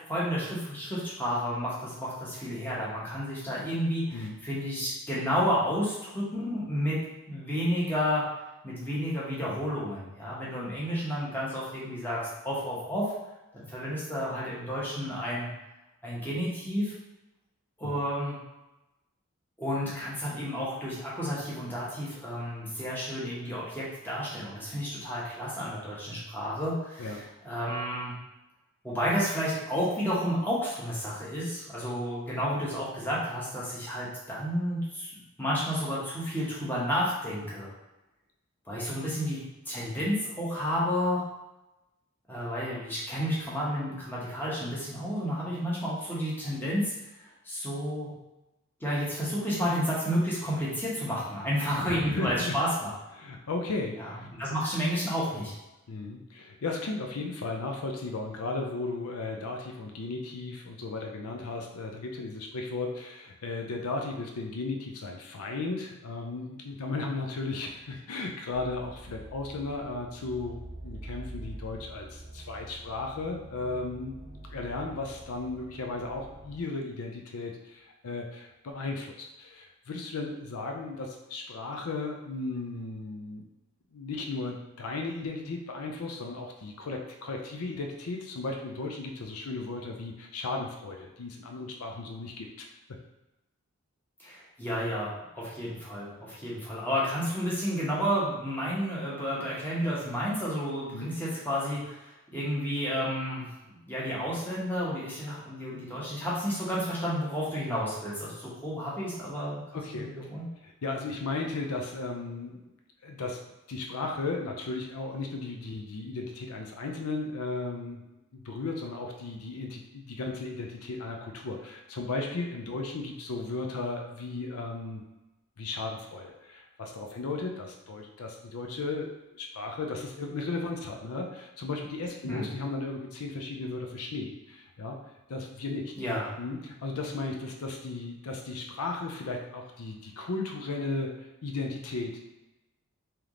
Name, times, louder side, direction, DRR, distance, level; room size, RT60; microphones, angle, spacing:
voice 1, 0.1-7.0 7.3-8.2 8.6-13.1 13.7-15.5 16.0-16.9 17.8-18.4 19.6-27.2 27.4-28.1 28.8-35.1 35.4-37.7 38.7-41.2 42.3-46.9 47.4-48.1 48.8-52.9 54.0-55.5 94.2-109.6 109.9-110.5 132.2-132.5 136.0-136.3, equal, 10° left, -7 dB, 1.0 m, -31 dB
voice 2, 51.8-52.6 53.2-54.3 55.9-74.2 74.5-83.4 83.9-92.7 100.9-101.1 109.7-110.1 110.6-112.6 113.0-113.4 113.7-118.0 118.3-125.0 125.6-135.0 135.3-135.9 136.4-142.2, left 3 dB, 85° left, 2 dB, 0.5 m, -35 dB
sound 1, 68.5-76.6, right 1 dB, 30° right, 0.7 m, -45 dB
3.4 x 2.9 x 3.7 m, 0.99 s
head